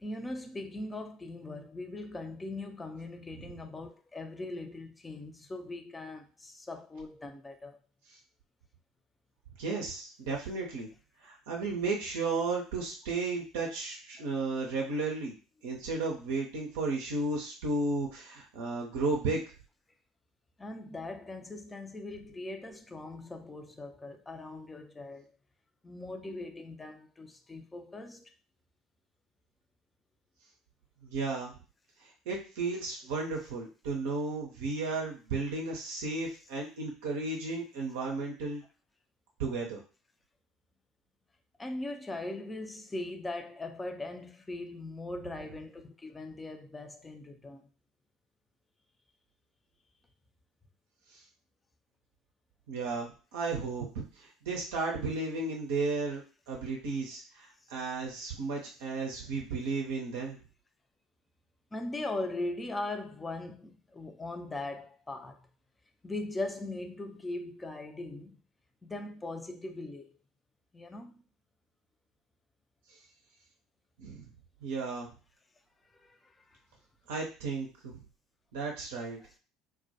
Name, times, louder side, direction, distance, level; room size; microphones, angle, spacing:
voice 1, 0.0-7.8 14.2-14.3 20.6-25.3 25.8-28.3 41.6-47.7 61.7-65.5 66.0-68.4 68.8-70.1 70.7-71.2 75.9-76.6, left 2 dB, 15° left, 0.4 m, -40 dB
voice 2, 9.6-10.9 11.2-15.3 15.6-19.4 31.0-31.5 32.0-38.6 39.4-39.8 52.7-60.4 72.9-73.0 74.0-74.3 74.6-75.1 77.1-78.0 78.5-79.2, right 3 dB, 70° right, 0.5 m, -34 dB
2.1 x 2.1 x 2.7 m
figure-of-eight pair, 65°, 0 cm